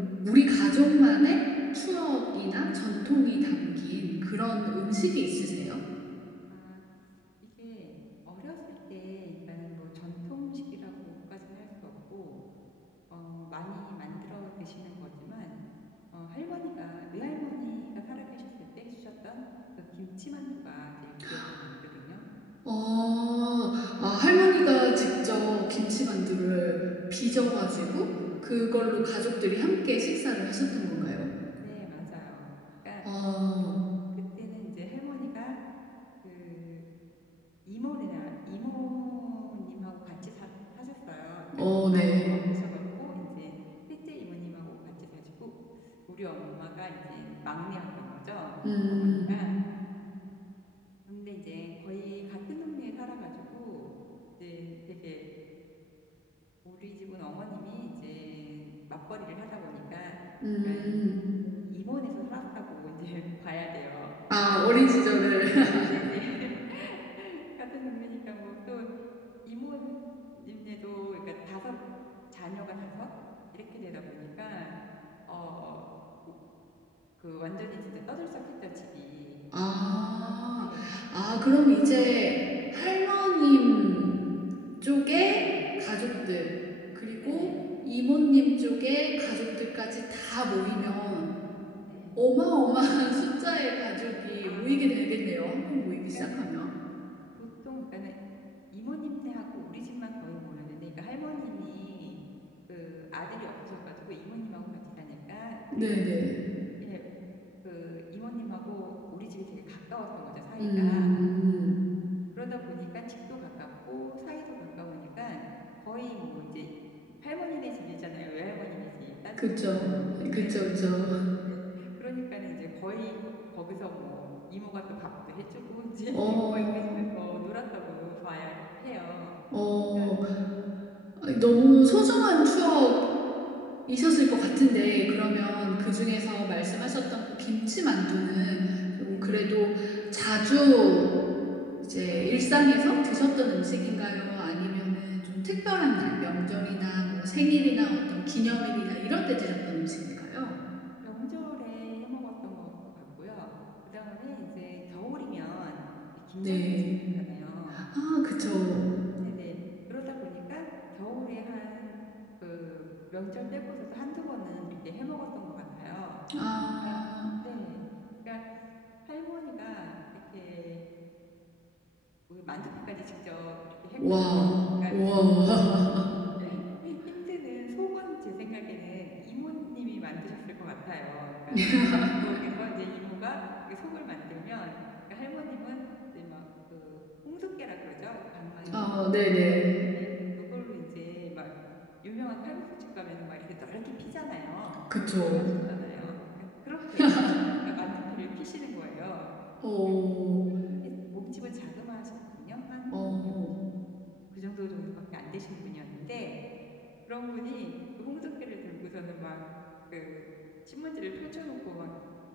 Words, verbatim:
우리 가족만의 추억이나 전통이 담긴 그런 음식이 있으세요? 아 이게 어렸을 때 그러니까는 뭐 전통식이라고까지는 할 수 없고 어 많이 만들어 드시는 거지만 어 할머니가 외할머니가 살아계셨을 때 해 주셨던 그 김치만두가 제일 기억에 남거든요. 어. 아 할머니가 직접 김치만두를 빚어 가지고 그걸로 가족들이 함께 식사를 하셨던 건가요? 네 맞아요. 그러니까 아. 그때는 인제 할머니가 그 이모네나 이모님하고 같이 사 사셨어요. 그러니까 어 많이 네. 먹으셔 갖고 인제 셋째 이모님하고 같이 사시고 우리 엄마가 이제 막내였던 거죠, 어머니가. 음. 근데 인제 거의 같은 동네에 살아 가지고 이제 되게 우리 집은 어머님이 이제 맞벌이를 하다 보니까 그러니깐 음. 이모네에서 살았다고 인제 봐야 돼요. 아 어린 시절을. 네네. 같은 동네니까 뭐 또 이모님네도 그러니까 다섯 자녀가 다섯 이렇게 되다 보니까 어 그 완전히 진짜 떠들썩했죠 집이. 아. 네. 아 그럼 이제 할머님 쪽의 가족들 네. 그리고 이모님 쪽의 가족들까지 다 모이면 네. 어마어마한 숫자의 가족이 모이게 아. 되겠네요, 한 번 모이기 그러니까는 시작하면. 보통 그러니까는 이모님네하고 우리 집만 거의 모였는데 그러니까 할머님이 그 아들이 없으셔 가지고 이모님하고 같이 사니까 그 네네. 예 그 이모님하고 우리 집이 되게 가까웠던 거죠 사이가. 음. 그러다 보니까 집도 가깝고 사이도 가까우니까 거의 뭐 이제 할머니네 집이잖아요, 외할머니네 집 그쵸. 따지면. 그쵸, 네. 그쵸. 네. 그러니까는 이제 거의 거기서 뭐 이모가 또 밥도 해 주고 인제 거기 어. 계시면서 놀았다고 봐야 해요. 어. 그러니까 아이 너무 소중한 추억이셨을 것 같은데 그러면 그중에서 말씀하셨던 그 김치만두는 좀 네. 그래도 자주 이제 일상에서 드셨던 음식인가요? 아니면은 좀 특별한 날, 명절이나 뭐 생일이나 어떤 기념일이나 이럴 때 드셨던 음식일까요? 명절에 해 먹었던 것 같고요. 그다음에 인제 겨울이면 이 김장김치를 네. 하잖아요. 아 그쵸. 네네. 그러다 보니까 겨울에 한 그 명절 빼고서도 한두 번은 이렇게 해 먹었던 것 같아요. 그러니까 아. 네. 그러니까 할머니가 이렇게 그 만두피까지 직접 이렇게 해 와. 보시고 그러니까 우와. 히 힌트는 속은 제 생각에는 이모님이 만드셨을 것 같아요. 그러니까 거기서 인제 이모가 그 속을 만들면 그 할머님은 이제 막 그 홍두깨라 그러죠, 방망이. 아 네네. 네. 그걸로 인제 막 유명한 칼국수집 가면은 막 이렇게 넓게 피잖아요. 그렇게 그쵸. 하셨잖아요. 그러니까 그렇게 그러니까 만두피를 피시는 거예요. 그 어. 이게 몸집은 자그마하시거든요. 한 어. 그 정도 정도밖에 안 되시는 분이었는데 그런 분이 그 홍두깨를 들고서는 막 그 신문지를 펼쳐 놓고 막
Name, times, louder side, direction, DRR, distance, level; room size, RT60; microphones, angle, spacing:
voice 1, 0.2-1.4 1.7-5.8 21.2-21.5 22.6-26.8 27.1-28.1 28.4-31.3 33.0-33.8 41.6-42.4 48.6-49.4 60.4-61.2 64.3-66.0 79.5-82.4 82.7-84.2 84.8-85.4 85.8-86.5 86.9-87.5 87.8-91.3 92.2-96.7 105.7-106.4 110.6-111.9 119.4-119.9 120.2-121.2 126.1-127.0 129.5-130.3 131.2-133.0 133.9-141.1 141.9-150.6 156.4-156.9 157.7-158.9 166.3-167.3 174.0-176.1 181.5-182.3 188.7-189.8 194.9-195.5 197.0-197.3 199.6-200.5 202.9-203.5, equal, 20° right, 0 dB, 1.1 m, -26 dB
voice 2, 4.8-5.2 6.5-6.8 7.6-7.9 8.2-12.4 13.1-15.5 16.1-18.5 18.8-19.4 20.0-22.2 27.7-29.1 31.6-32.5 32.8-33.0 34.4-35.6 36.2-36.8 37.7-41.6 41.9-43.5 43.9-44.8 45.1-45.5 46.1-48.6 48.9-49.5 51.1-53.9 54.4-55.2 56.6-60.2 60.6-60.9 61.4-64.6 65.9-69.1 69.5-69.9 70.4-71.8 72.3-73.1 73.5-74.7 75.3-75.8 77.2-79.4 80.6-80.8 85.3-85.7 87.2-87.6 91.8-92.2 94.4-94.8 96.1-96.4 97.4-98.1 98.7-102.2 102.7-104.7 105.0-106.1 106.8-107.0 107.6-111.1 112.4-115.4 115.8-116.7 117.2-120.7 121.5-123.2 123.5-129.3 130.0-130.1 134.3-135.0 139.1-139.5 142.0-142.5 147.6-147.8 148.1-148.2 151.0-153.5 153.9-155.8 156.3-156.8 157.1-157.8 159.2-159.6 159.9-160.7 160.9-162.0 162.4-166.2 166.8-167.0 167.4-167.8 168.3-168.4 169.1-170.0 170.3-170.8 172.3-174.9 176.0-181.8 182.2-183.4 183.7-184.8 185.1-185.8 186.1-186.4 186.7-188.9 189.8-190.1 190.4-191.5 192.0-192.7 193.0-196.2 196.6-199.3 199.8-200.0 200.7-202.1 202.4-203.3 204.3-206.4 207.1-207.7 208.0-209.4 209.9-210.2 210.7-212.0, left 1 dB, 50° left, 0 dB, 1.2 m, -41 dB
16.5 x 13.0 x 2.3 m, 3.0 s
head